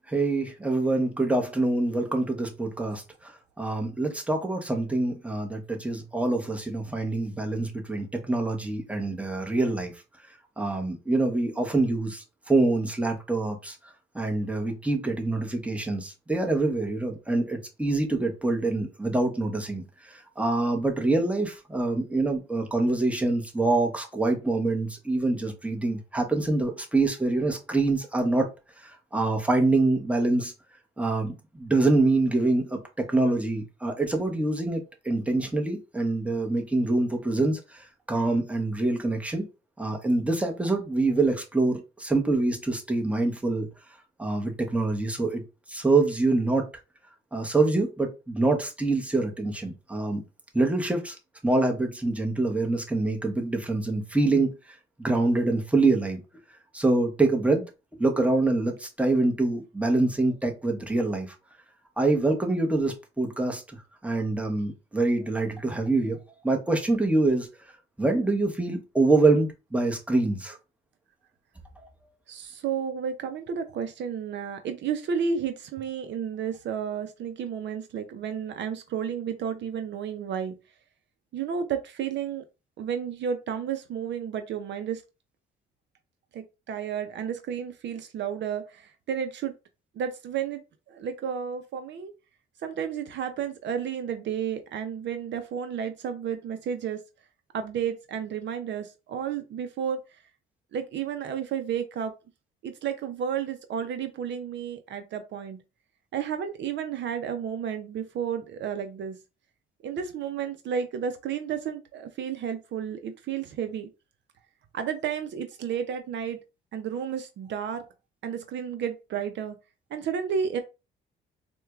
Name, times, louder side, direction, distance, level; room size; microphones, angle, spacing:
voice 1, 0.1-9.9 10.6-13.8 14.1-28.5 28.8-30.5 31.0-39.4 39.8-43.7 44.2-45.4 45.7-46.6 47.3-50.2 50.5-51.2 51.4-54.5 55.0-56.2 56.7-57.6 58.0-61.3 62.0-63.6 64.0-66.2 66.4-67.5 68.0-70.6, right 2 dB, 5° right, 0.9 m, -25 dB
voice 2, 72.3-80.5 81.3-82.4 82.8-85.0 86.3-89.5 90.0-90.6 90.9-92.1 92.6-97.0 97.5-100.0 100.7-102.1 102.6-105.6 106.1-109.2 109.8-113.9 114.7-116.4 116.7-117.8 118.2-119.6 119.9-120.6, right 7 dB, 65° right, 0.5 m, -32 dB
4.3 x 2.2 x 2.3 m
cardioid pair, 90°, 20 cm